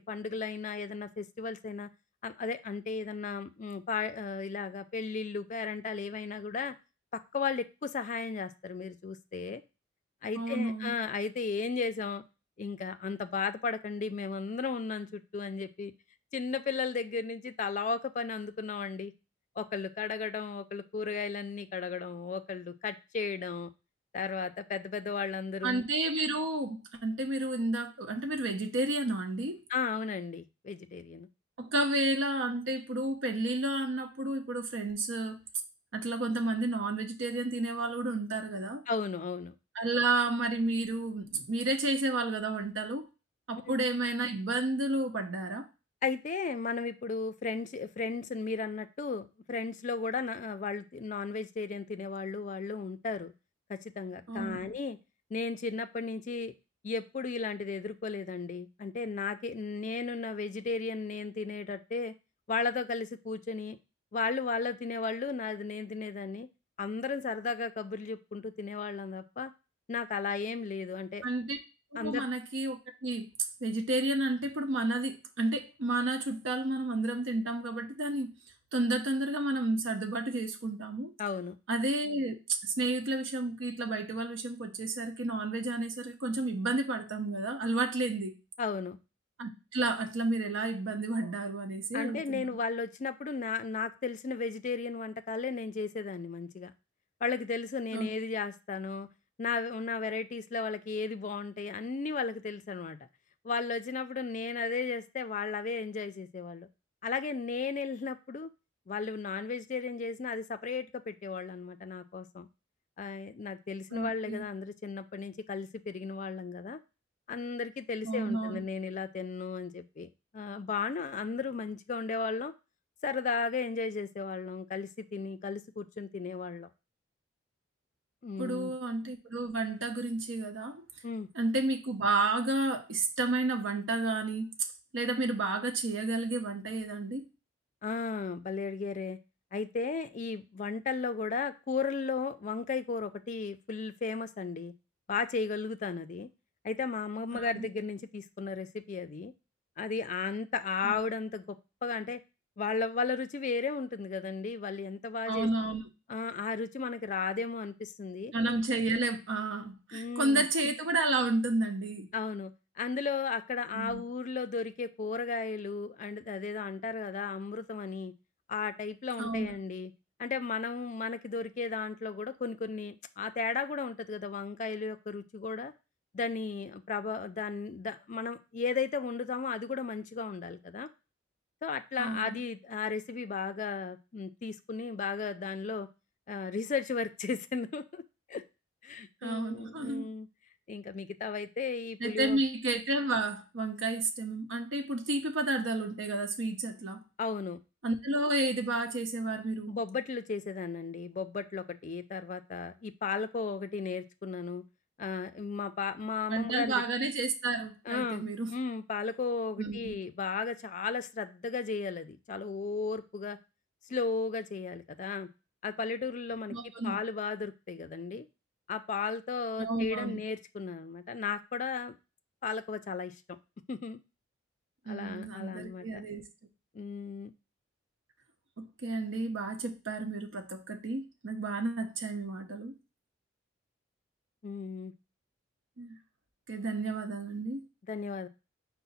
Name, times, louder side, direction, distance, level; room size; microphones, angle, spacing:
voice 1, 0.0-1.9 2.2-6.7 7.1-9.6 10.2-12.2 12.6-15.9 16.3-19.1 19.6-23.7 24.1-25.8 29.7-31.3 38.9-39.5 43.7-43.8 46.0-53.3 53.7-55.0 55.3-56.5 56.8-62.1 62.5-63.8 64.1-66.5 66.8-69.5 69.9-71.3 72.0-72.3 81.2-81.6 88.6-89.0 91.9-96.7 97.2-99.1 99.4-103.0 103.4-106.7 107.0-108.5 108.9-112.5 113.0-116.8 117.3-122.5 123.0-126.7 128.2-128.7 131.0-131.3 137.8-139.2 139.5-144.7 145.1-146.3 146.6-149.3 149.8-151.6 151.8-152.2 152.6-155.5 156.1-158.3 159.9-160.5 162.1-168.1 168.5-169.9 170.2-175.7 176.1-180.9 181.6-185.9 186.3-188.0 188.3-188.4 188.8-190.3 190.7-192.4 197.2-197.6 199.7-204.6 205.0-206.8 207.9-208.2 208.5-213.4 213.9-215.3 215.6-216.6 216.8-218.3 218.7-222.0 222.4-223.1 223.7-224.0 224.9-226.0 226.7-227.3 234.4-234.9 237.9-238.3, left 5 dB, 40° left, 0.3 m, -35 dB
voice 2, 10.4-10.9 25.6-29.6 31.6-35.4 35.9-38.8 39.7-43.1 43.5-45.7 54.3-54.7 71.2-71.6 71.9-73.3 73.6-78.3 78.7-81.1 81.7-88.3 89.4-92.6 97.9-98.1 113.9-114.4 118.0-118.6 128.4-130.8 131.3-134.7 134.9-137.3 147.3-147.7 150.8-151.0 155.3-155.8 158.3-162.1 163.7-164.0 169.2-169.6 182.0-182.4 189.2-190.1 192.0-197.0 197.8-199.8 206.3-208.5 209.6-210.0 216.5-217.0 219.6-220.2 224.9-226.2 228.6-232.7 235.8-236.0 236.5-237.7, right 2 dB, 85° right, 0.8 m, -31 dB
5.7 x 2.1 x 4.0 m
head